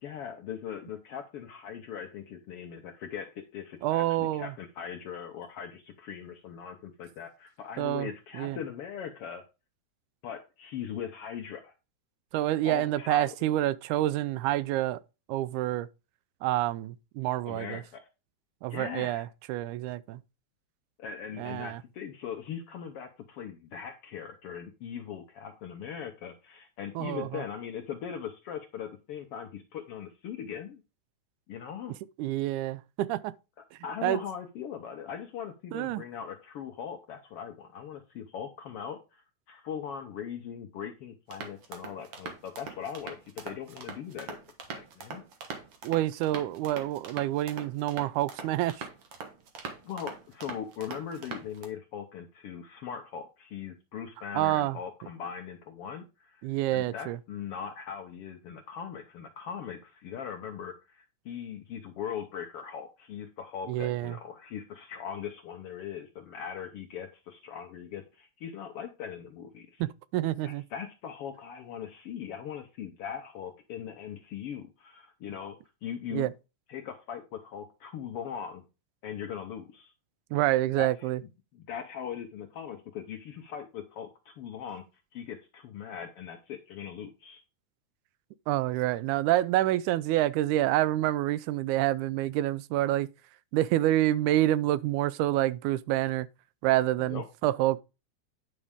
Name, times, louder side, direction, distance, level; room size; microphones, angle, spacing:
voice 1, 0.0-9.4 10.2-11.7 12.6-13.3 17.5-18.1 18.7-19.3 21.0-30.8 31.5-31.9 33.8-44.4 44.7-45.2 49.8-69.8 70.4-76.3 76.7-78.7 79.0-79.9 80.8-80.9 81.5-84.8 85.1-87.4 97.1-97.2, left 8 dB, 70° left, 1.4 m, -40 dB
voice 2, 3.8-4.5 7.8-8.1 8.3-8.6 12.3-15.0 15.3-15.9 16.4-17.8 18.6-20.2 21.4-21.8 27.0-27.4 32.2-33.4 33.7-34.2 35.7-36.0 45.8-48.9 54.3-54.8 56.4-57.2 63.7-64.2 69.8-70.6 76.1-76.3 80.3-81.2 88.5-93.1 93.5-96.3 96.6-97.8, right 15 dB, 80° right, 1.9 m, -28 dB
sound 1, 41.3-51.7, right 5 dB, 55° right, 2.1 m, -43 dB
9.8 x 5.3 x 3.5 m
omnidirectional pair, 3.5 m